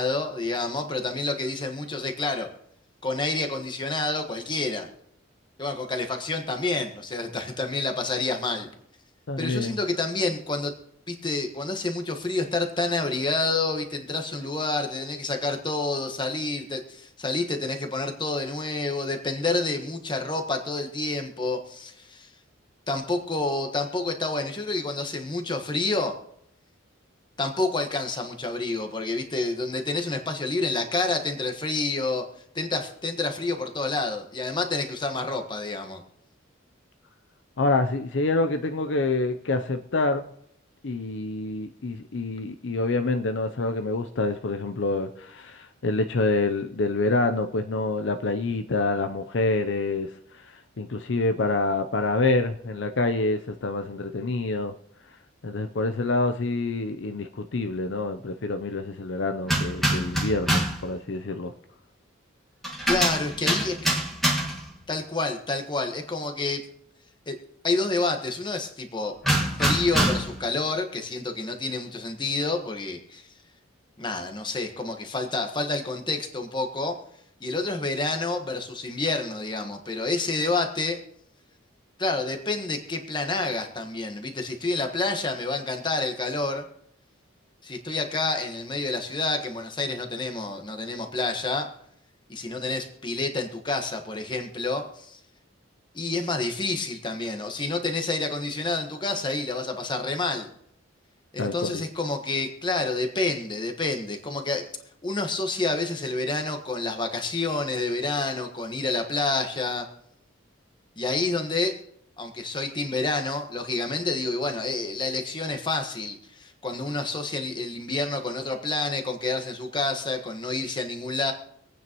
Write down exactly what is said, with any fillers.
digamos, pero también lo que dicen muchos es claro, con aire acondicionado cualquiera. Y bueno, con calefacción también, o sea, también la pasarías mal. Pero yo siento que también cuando, viste, cuando hace mucho frío, estar tan abrigado, viste, entras a un lugar, te tenés que sacar todo, salir, te, salís, te tenés que poner todo de nuevo, depender de mucha ropa todo el tiempo. Tampoco, tampoco está bueno. Yo creo que cuando hace mucho frío, tampoco alcanza mucho abrigo, porque viste, donde tenés un espacio libre en la cara te entra el frío, te entra, te entra frío por todos lados, y además tenés que usar más ropa, digamos. Ahora, si, si hay algo que tengo que, que aceptar, y, y, y, y obviamente no es algo que me gusta, es por ejemplo el hecho del, del verano, pues no, la playita, las mujeres, inclusive para, para ver en la calle eso está más entretenido. Entonces por ese lado sí, indiscutible, ¿no? Prefiero mil veces el verano que, que el invierno, por así decirlo. Claro, es que ahí es tal cual, tal cual. Es como que eh, hay dos debates. Uno es tipo frío versus calor, que siento que no tiene mucho sentido, porque nada, no sé, es como que falta, falta el contexto un poco. Y el otro es verano versus invierno, digamos. Pero ese debate, claro, depende qué plan hagas también. ¿Viste? Si estoy en la playa me va a encantar el calor. Si estoy acá en el medio de la ciudad, que en Buenos Aires no tenemos, no tenemos playa, y si no tenés pileta en tu casa, por ejemplo, y es más difícil también. O si no tenés aire acondicionado en tu casa, ahí la vas a pasar re mal. Entonces es como que, claro, depende, depende. Es como que uno asocia a veces el verano con las vacaciones de verano, con ir a la playa. Y ahí es donde, aunque soy team verano, lógicamente digo, y bueno, eh, la elección es fácil. Cuando uno asocia el, el invierno con otro plan, con quedarse en su casa, con no irse a ningún lado.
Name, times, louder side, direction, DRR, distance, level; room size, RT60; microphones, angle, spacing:
voice 1, 0.0-2.5 3.0-4.9 5.6-8.7 9.4-10.7 11.1-22.3 22.9-26.1 27.4-32.2 32.5-36.0 62.9-63.8 64.9-66.6 67.3-67.4 67.6-69.1 69.6-73.2 74.0-77.0 77.4-81.0 82.0-86.7 87.6-91.7 92.3-95.2 95.9-100.5 101.3-104.6 105.0-109.9 111.0-111.8 112.2-121.3, left 3 dB, 25° left, 5 dB, 1.3 m, -28 dB
voice 2, 9.3-9.8 37.6-40.2 40.8-50.1 50.8-54.7 55.4-61.5 101.4-101.8, left 3 dB, 65° left, 7 dB, 0.6 m, -26 dB
sound 1, 59.5-60.8 62.6-64.7 69.2-70.4, right 1 dB, ahead, 1.7 m, -25 dB
25.5 x 9.2 x 3.0 m, 0.71 s
head